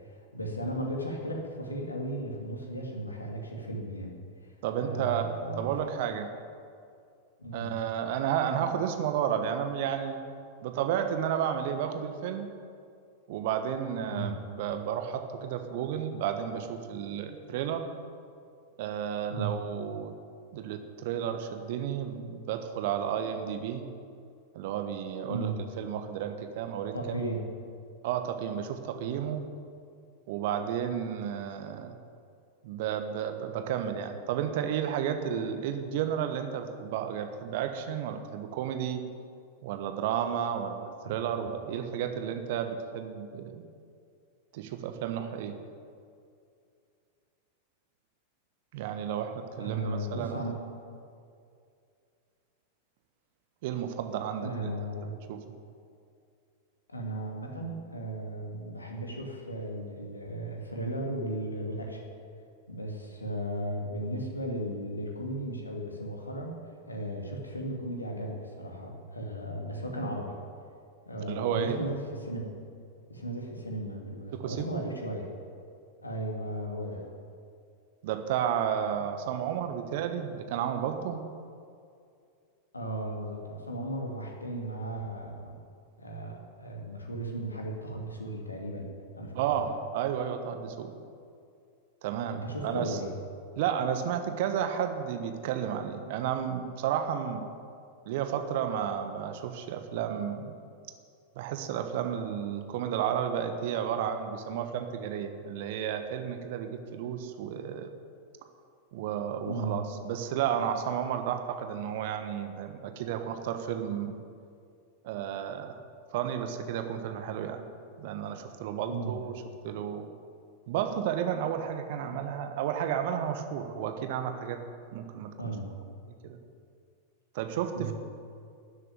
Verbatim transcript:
بس انا ما اقدرش احكي لك تفاصيل قوي اللي في النص دي عشان ما احرقلكش الفيلم يعني. طب انت، طب اقول لك حاجه. آه انا ه- انا هاخد اسمه وادور عليه. انا يعني بطبيعتي ان انا بعمل ايه، باخد الفيلم وبعدين آه ب- بروح حاطه كده في جوجل، بعدين بشوف التريلر. آه لو التريلر شدني بدخل على اي ام دي بي، اللي هو بيقول لك امم. الفيلم واخد رانك كام او ريت كام. تقييم. اه تقييم، بشوف تقييمه وبعدين آه ب ب ب بكمل يعني. طب انت ايه الحاجات ال- ايه الجنرال اللي انت بتحبها؟ يعني بتحب اكشن ولا بتحب كوميدي ولا دراما ولا ثريلر، ولا ايه الحاجات اللي انت بتحب تشوف افلام نوعها ايه؟ يعني لو احنا اتكلمنا آه بص مثلا، انا ايه المفضل عندك اللي انت بتحب آه تشوفه؟ انا عامه آه بحب اشوف آه، ال- ال- الثريلر وال- والاكشن. بس آه بالنسبه لل- للكوميدي مش قوي، بس مؤخرا آه شفت فيلم كوميدي عجبني الصراحه، آه بس هو كان عربي. اللي هو آه لسه ايه؟ نازل في السينما. لسه نازل في السينما دلوقتي، سيكو بس هو سيكو؟ قديم شويه. ايوه هو ده. ده بتاع عصام عمر بيتهيألي، اللي كان عامل بالطو. اه بالظبط، عصام عمر وواحد تاني معاه آه آه مشهور اسمه حاجه طه الدسوقي تقريبا، انا فاكر اه صح. ايوه ايوه، طه الدسوقي. انت تمام. شفته انا ولا س... ايه؟ لا انا سمعت كذا حد بيتكلم عليه. انا م- بصراحة م- ليا فترة ما بشوفش افلام. بحس الافلام الكوميدي العربي بقت هي عبارة عن بيسموها افلام تجارية، اللي هي فيلم كده بيجيب فلوس و... و... امم. وخلاص. بس لا، انا عصام عمر ده اعتقد ان هو يعني اكيد هيكون اختار فيلم آه... فاني، بس اكيد هيكون فيلم حلو يعني. لان انا شفت له بالطو امم. وشفت له بالطو تقريبا اول حاجة كان عملها، اول حاجة عملها مشهور. هو اكيد عمل حاجات ممكن ما تكونش اه. مشهورة قد كده. طيب شفت امم.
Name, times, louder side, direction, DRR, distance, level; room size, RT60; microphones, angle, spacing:
voice 1, 0.0-4.2 4.7-5.7 7.4-7.7 14.1-14.4 19.3-19.6 25.3-25.6 26.9-27.4 49.6-50.6 54.4-55.2 56.9-62.0 62.7-66.5 66.9-70.4 71.1-72.4 73.1-75.3 76.0-77.1 82.7-85.6 86.0-88.9 89.1-89.7 92.3-93.1 109.4-109.8 118.9-119.1 125.4-125.7 127.7-127.9, right 1 dB, 80° left, 0 dB, 2.4 m, -35 dB
voice 2, 4.6-5.3 5.6-6.3 7.5-10.2 10.6-12.5 13.3-17.8 18.8-20.1 20.5-23.9 24.5-25.5 25.8-27.2 28.0-29.4 30.3-32.0 32.6-39.0 39.6-43.6 44.5-45.6 48.7-50.4 53.6-54.7 55.3-55.4 71.2-71.8 74.3-74.8 78.0-81.2 89.3-89.7 89.9-90.9 92.0-93.0 93.6-97.5 98.1-100.6 101.3-107.9 108.9-114.2 115.0-115.8 116.1-117.7 118.0-119.3 119.6-120.1 120.7-124.6 124.9-125.3 126.0-126.4 127.3-127.9, right 9 dB, 50° right, 7 dB, 1.3 m, -32 dB
13.0 x 7.6 x 9.4 m, 2.4 s
figure-of-eight pair, 90°, 0 cm